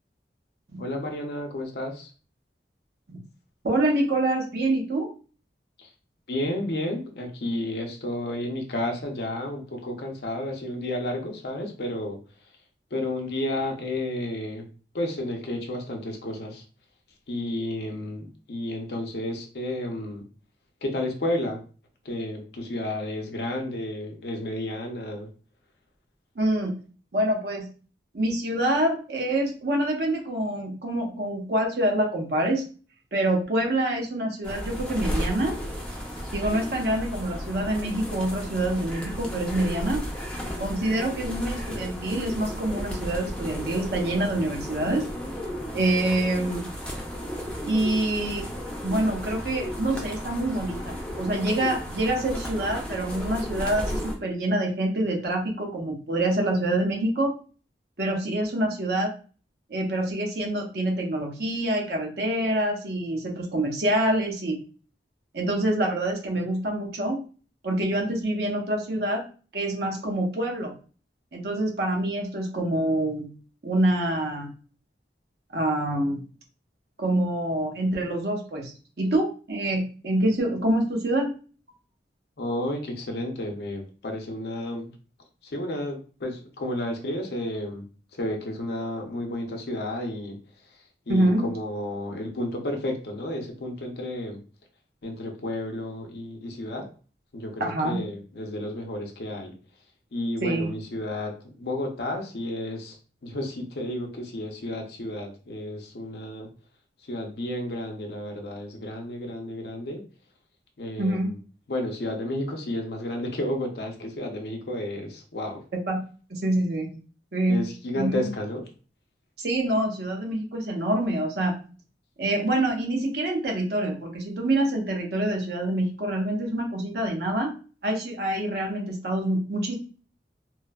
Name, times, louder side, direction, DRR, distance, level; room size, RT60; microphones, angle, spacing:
voice 1, 0.8-2.1 5.8-5.9 6.3-12.2 12.9-14.7 14.9-16.6 17.3-20.2 20.8-21.6 22.0-25.3 82.4-84.9 85.4-87.8 88.1-90.4 90.7-90.8 91.1-94.4 95.0-96.9 97.3-99.5 100.1-103.0 103.2-106.5 107.1-110.0 110.8-111.4 111.7-115.6 117.5-118.6, left 1 dB, 60° left, 2 dB, 0.6 m, -32 dB
voice 2, 3.6-5.1 26.4-26.8 27.1-27.7 28.1-32.6 33.1-35.6 36.3-40.0 40.6-45.1 45.7-46.7 47.6-48.5 48.8-57.3 58.0-59.1 59.7-64.6 65.3-67.2 67.6-69.2 69.5-70.7 71.3-73.3 73.6-74.5 75.5-76.2 77.0-81.3 91.1-91.4 97.6-98.0 100.4-100.7 111.0-111.3 115.9-116.0 116.3-116.9 117.3-117.6 118.0-118.3 119.4-121.6 122.2-127.5 127.8-129.7, right 1 dB, 60° right, 0 dB, 0.7 m, -26 dB
sound 1, 34.4-54.1, equal, 5° left, 0.5 m, -34 dB
3.0 x 2.0 x 2.3 m, 0.38 s
head